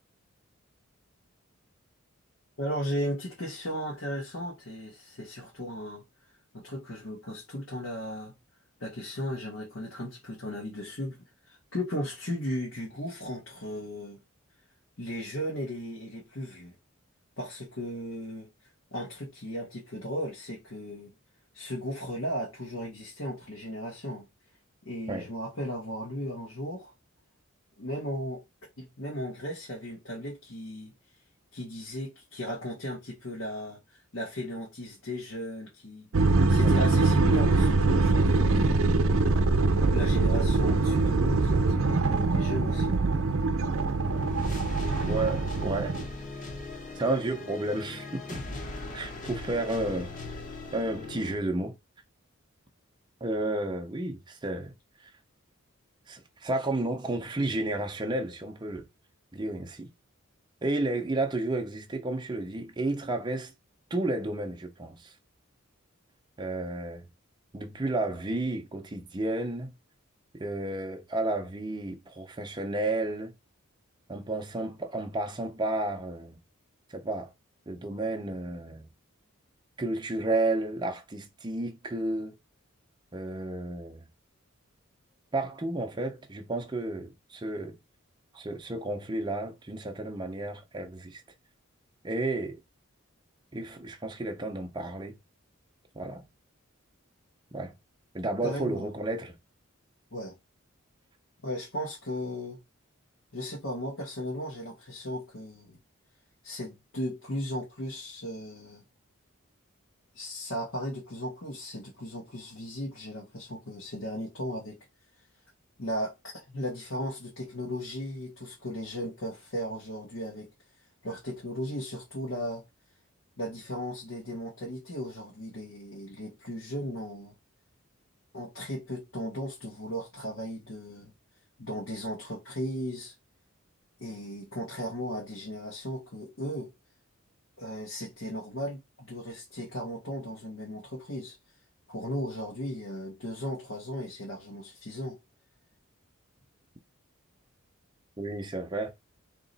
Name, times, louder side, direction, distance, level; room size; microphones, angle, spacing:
voice 1, 2.6-6.0 6.5-8.3 8.8-11.2 11.5-14.2 15.0-16.7 17.4-18.5 18.9-21.1 21.5-24.3 24.8-26.9 27.8-28.4 28.8-30.9 31.5-36.1 36.5-38.9 39.9-43.0 48.5-48.6 98.4-98.9 100.1-100.3 101.4-102.6 103.3-105.8 106.4-108.8 110.1-114.8 115.8-116.1 116.5-120.5 121.0-122.6 123.4-127.3 128.3-131.1 131.6-133.1 134.0-136.7 137.6-141.4 141.9-145.2, equal, 65° left, 1.3 m, -36 dB
sound 1, 36.1-46.1, right 3 dB, 70° right, 0.6 m, -23 dB
sound 2, 43.3-51.4, left 2 dB, 35° left, 0.9 m, -40 dB
voice 2, 45.1-46.0 47.0-48.4 48.9-50.1 50.7-51.7 53.2-54.7 55.0-55.1 56.1-58.9 59.3-59.9 60.6-63.5 63.9-65.1 66.4-67.1 67.5-69.7 70.4-73.3 74.1-76.4 76.9-77.3 77.7-78.9 79.8-82.3 83.1-84.1 85.3-87.7 88.3-91.2 92.0-92.6 93.5-95.1 96.0-96.2 97.5-97.7 98.1-99.4 148.2-148.9, right 2 dB, 20° right, 0.6 m, -32 dB
3.1 x 2.9 x 4.0 m
head